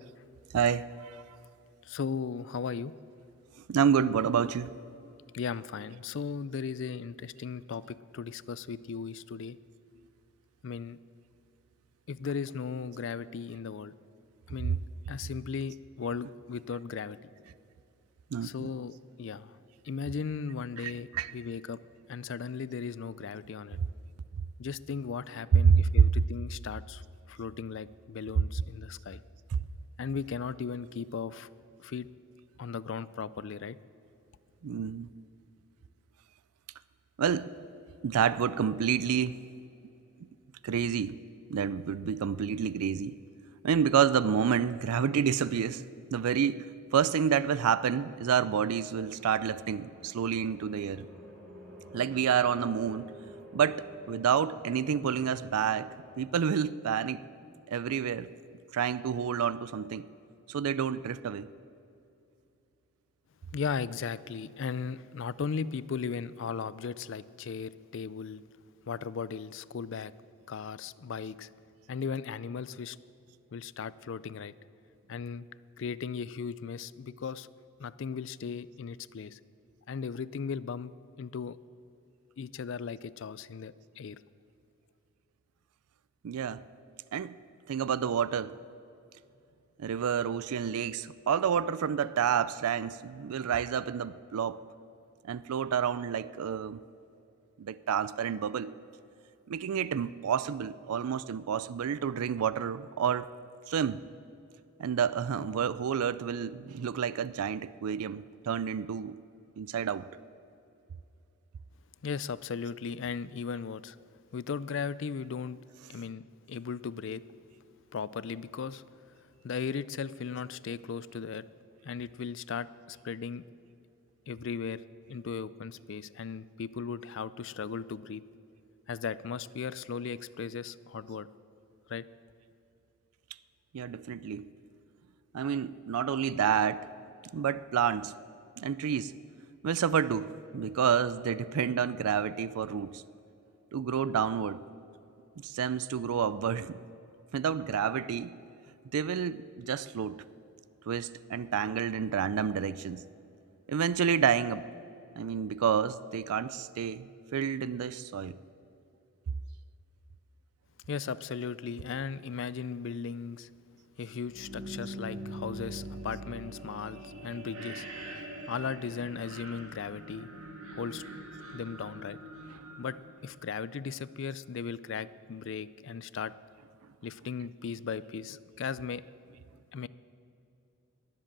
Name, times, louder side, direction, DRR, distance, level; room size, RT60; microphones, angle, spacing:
voice 1, 0.5-1.2 3.7-4.7 14.7-14.8 18.3-18.7 20.8-21.3 25.6-25.8 34.6-35.1 37.2-37.5 38.0-39.4 40.6-41.2 41.5-43.2 43.6-45.8 46.1-46.7 46.9-51.1 51.9-53.1 53.5-57.2 57.7-58.3 58.7-60.1 60.5-61.5 86.2-86.6 87.1-87.3 87.7-88.5 89.8-94.6 95.2-96.8 97.6-98.7 99.5-103.3 103.7-104.0 104.8-109.1 109.6-110.1 133.7-134.4 135.3-136.9 137.3-138.1 138.6-139.1 139.6-143.0 143.7-144.6 145.4-146.8 147.3-148.3 148.9-150.2 150.9-153.0 153.7-154.6 155.2-157.1 157.3-158.4, right 7 dB, 90° right, 17 dB, 0.4 m, -29 dB
voice 2, 1.8-2.9 5.3-9.6 10.6-11.0 12.1-14.0 14.5-14.8 15.1-17.2 18.4-19.6 19.8-21.8 22.1-23.8 24.6-29.2 30.0-31.5 31.8-32.1 32.6-33.8 63.5-68.4 68.9-70.1 70.5-71.5 71.9-73.0 73.5-74.5 75.1-75.5 75.8-77.5 77.8-79.4 79.9-80.9 81.2-81.6 82.4-84.2 112.0-114.0 114.3-115.6 115.9-117.2 117.9-118.8 119.4-121.4 121.8-123.4 124.3-124.8 125.1-128.2 128.9-131.3 131.9-132.1 160.9-163.5 164.0-167.9 168.5-170.3 170.7-171.0 171.5-172.2 172.8-173.0 173.2-176.3 177.0-179.0 179.7-179.9, left 6 dB, 55° left, 18 dB, 0.4 m, -37 dB
sound 1, 49.0-56.1, equal, 50° right, 3.2 m, -51 dB
sound 2, 164.2-174.0, right 1 dB, 75° right, 2.2 m, -43 dB
20.5 x 7.7 x 7.3 m, 2.7 s
head